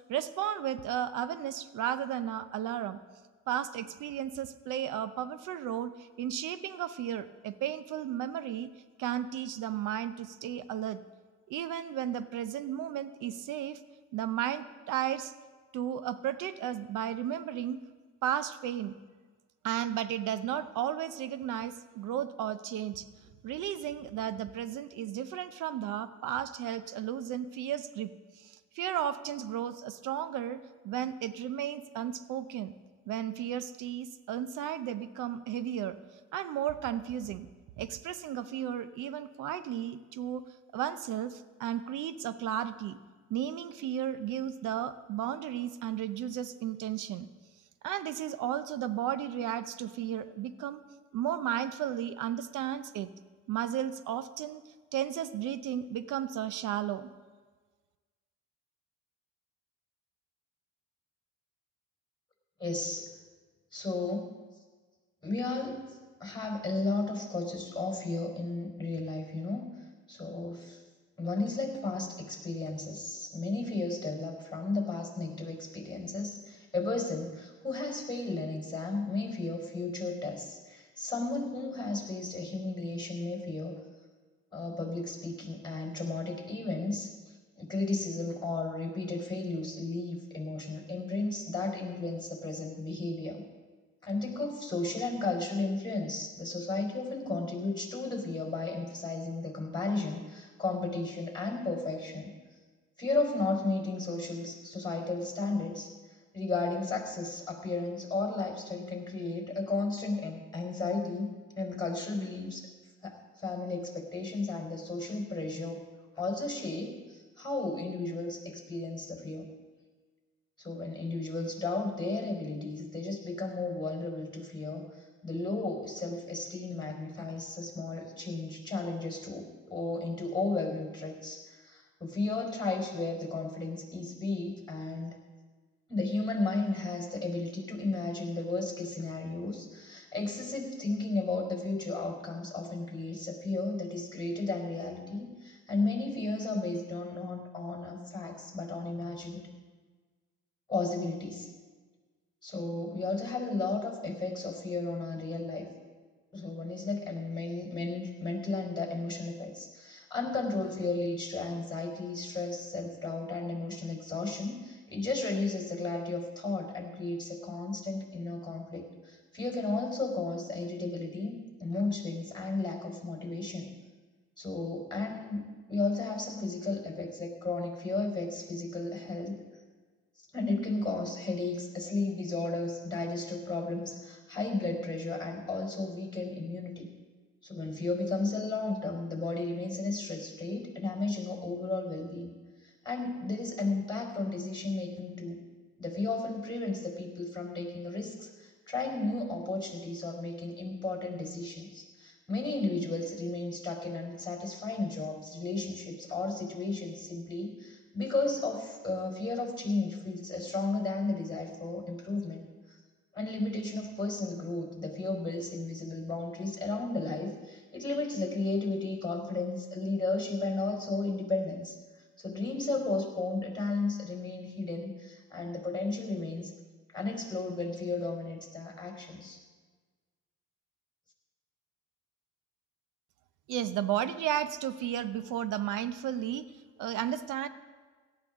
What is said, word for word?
Respond with uh, awareness rather than uh, alarm. Past experiences play a powerful role in shaping a fear. A painful memory can teach the mind to stay alert. Even when the present moment is safe, the mind tries to uh, protect us by remembering past pain, and but it does not always recognize growth or change. Releasing that the present is different from the past helps loosen fear's grip. Fear often grows stronger when it remains unspoken. When fear stays inside, they become heavier and more confusing. Expressing a fear even quietly to oneself and creates a clarity. Naming fear gives the boundaries and reduces intention. And this is also the body reacts to fear, become more mindfully understands it. Muscles often tenses, breathing becomes a shallow. Yes. So we all have a lot of causes of fear in real life, you know. So f- one is like past experiences. Many fears develop from the past negative experiences. A person who has failed an exam may fear future tests. Someone who has faced a humiliation may fear uh, public speaking, and traumatic events, criticism, or repeated failures leave emotional imprints that influence the present behavior. And think of social and cultural influence. The society often contributes to the fear by emphasizing the comparison, competition, and perfection. Fear of not meeting social societal standards regarding success, appearance, or lifestyle can create a constant an- anxiety, and cultural beliefs, fa- family expectations, and the social pressure also shape how individuals experience the fear. So when individuals doubt their abilities, they just become more vulnerable to fear. The low self-esteem magnifies the small change challenges to or into overwhelming threats. Fear thrives where the confidence is weak, and the human mind has the ability to imagine the worst case scenarios. Excessive thinking about the future outcomes often creates a fear that is greater than reality, and many fears are based on not on uh, facts but on imagined possibilities. So we also have a lot of effects of fear on our real life. So one is like a main, many mental and the emotional effects. Uncontrolled fear leads to anxiety, stress, self-doubt, and emotional exhaustion. It just reduces the clarity of thought and creates a constant inner conflict. Fear can also cause irritability, mood swings, and lack of motivation. So, and we also have some physical effects like chronic fear affects physical health, and it can cause headaches, sleep disorders, digestive problems, high blood pressure, and also weaken immunity. So, when fear becomes a long term, the body remains in a stress state, damaging our overall well being. And there is an impact on decision making too. The fear often prevents the people from taking risks, trying new opportunities, or making important decisions. Many individuals remain stuck in unsatisfying jobs, relationships, or situations simply because of uh, fear of change feels uh, stronger than the desire for improvement. And limitation of personal growth, the fear builds invisible boundaries around the life. It limits the creativity, confidence, leadership, and also independence. So dreams are postponed, talents remain hidden, and the potential remains unexplored when fear dominates the actions. Yes, the body reacts to fear before the mindfully uh, understands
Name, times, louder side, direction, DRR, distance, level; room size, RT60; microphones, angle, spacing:
voice 1, 0.1-3.0 3.5-8.7 9.0-11.0 11.5-13.8 14.1-15.3 15.7-17.8 18.2-18.9 19.6-23.1 23.4-32.7 33.1-36.0 36.3-37.5 37.8-40.4 40.7-43.0 43.3-47.3 47.8-50.8 51.1-53.1 53.5-54.6 54.9-57.1 233.5-236.5 236.8-237.5, right 11 dB, 85° right, 14 dB, 0.7 m, -34 dB
voice 2, 62.6-63.1 63.7-64.3 65.2-69.7 70.1-70.8 71.2-83.8 84.5-93.4 94.0-102.3 103.0-105.9 106.3-111.3 111.5-112.7 113.0-115.8 116.2-119.5 120.6-135.2 135.9-149.5 150.7-151.5 152.4-155.7 156.3-173.7 174.4-179.4 180.3-186.9 187.4-192.3 192.6-195.4 195.8-212.8 213.1-221.8 222.2-226.5 226.9-229.4, left 3 dB, 15° left, 1 dB, 4.2 m, -34 dB
17.5 x 12.5 x 3.7 m, 1.4 s
cardioid pair, 90°, 30 cm